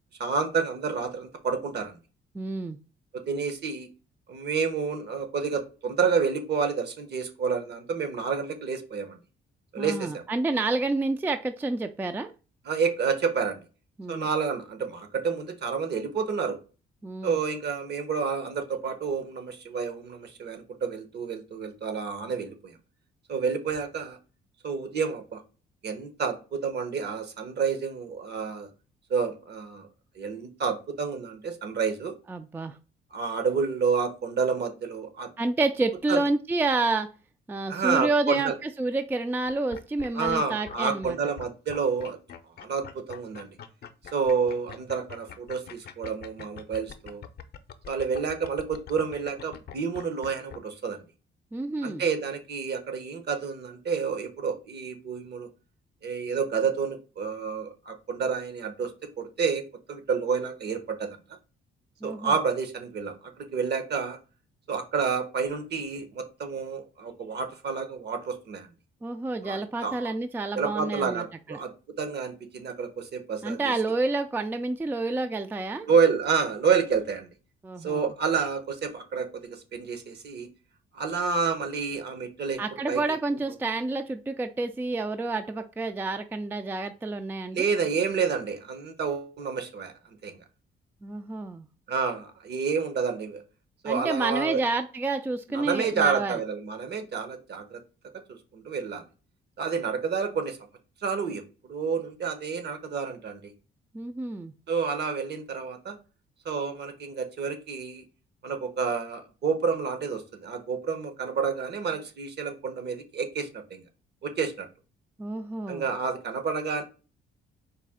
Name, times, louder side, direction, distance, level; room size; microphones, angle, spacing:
voice 1, 0.2-2.0 3.3-3.9 4.3-9.2 9.7-10.2 12.7-13.6 14.1-16.6 17.2-22.8 23.3-24.2 24.6-25.4 25.8-28.7 29.1-29.9 30.2-32.1 33.1-35.3 36.1-36.2 37.7-38.5 40.1-42.2 42.6-43.5 44.1-47.2 47.9-51.0 51.8-55.5 56.0-58.9 59.2-59.6 59.9-61.2 62.0-64.2 64.7-68.7 69.4-70.1 70.5-71.7 72.0-73.7 75.9-77.3 77.8-80.5 80.9-82.6 82.9-83.0 87.5-89.9 90.2-90.4 91.9-93.4 93.8-94.6 95.5-97.8 98.3-99.0 99.6-100.6 101.0-101.4 101.7-103.5 104.7-106.0 106.4-108.0 108.4-113.8 114.2-114.7 115.7-116.8, right 5 dB, 55° right, 1.0 m, -29 dB
voice 2, 2.3-2.8 9.8-12.3 14.0-14.3 17.0-17.4 32.3-32.8 35.4-37.1 37.5-41.2 51.5-52.0 62.0-62.4 69.0-71.6 73.4-75.9 77.6-78.1 82.6-87.7 91.0-91.7 93.8-96.4 103.9-104.5 115.2-115.9, right 3 dB, 10° right, 0.3 m, -29 dB
sound 1, 39.5-40.4 40.6-40.8 41.0-50.6, left 8 dB, 55° left, 0.6 m, -43 dB
4.2 x 2.4 x 3.5 m
cardioid pair, 90°, 20 cm